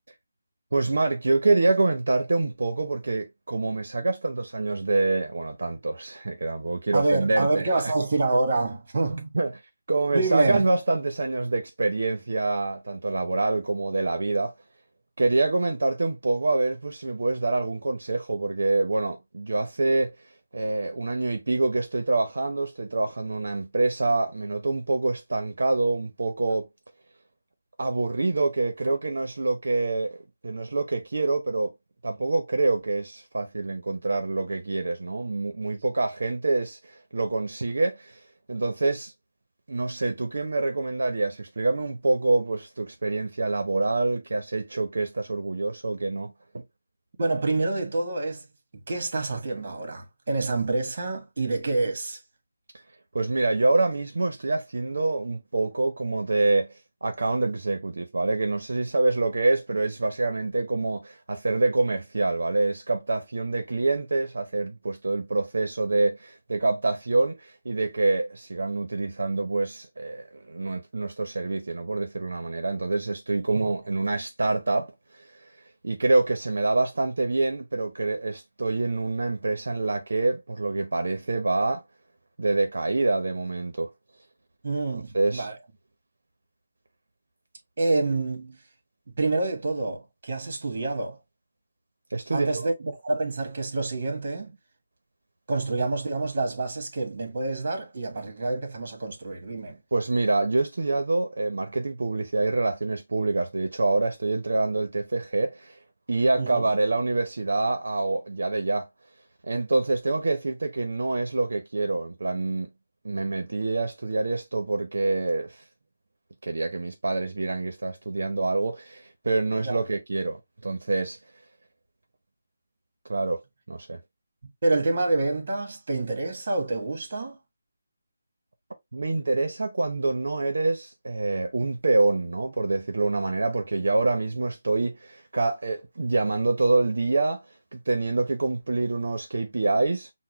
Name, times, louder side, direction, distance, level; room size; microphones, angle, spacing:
voice 1, 0.7-7.7 9.3-9.5 9.9-14.5 15.2-20.1 20.5-26.7 27.8-30.2 30.4-31.7 32.0-38.2 38.5-39.1 39.7-46.6 53.1-56.7 57.0-75.3 75.8-81.8 82.4-83.9 85.1-85.5 92.1-92.6 99.9-105.8 106.1-108.9 109.4-112.7 113.0-115.6 116.4-121.2 123.1-123.4 123.7-124.0 128.9-137.4 137.7-140.1, right 2 dB, 70° right, 0.7 m, -26 dB
voice 2, 6.9-9.3 10.1-10.6 47.2-48.5 48.9-52.2 73.6-73.7 84.6-85.6 87.8-88.6 89.2-91.2 92.3-94.6 95.5-99.8 106.4-106.7 119.6-119.8 124.6-127.4, right 2 dB, 40° right, 1.3 m, -27 dB
5.8 x 2.1 x 2.9 m
figure-of-eight pair, 175°, 0 cm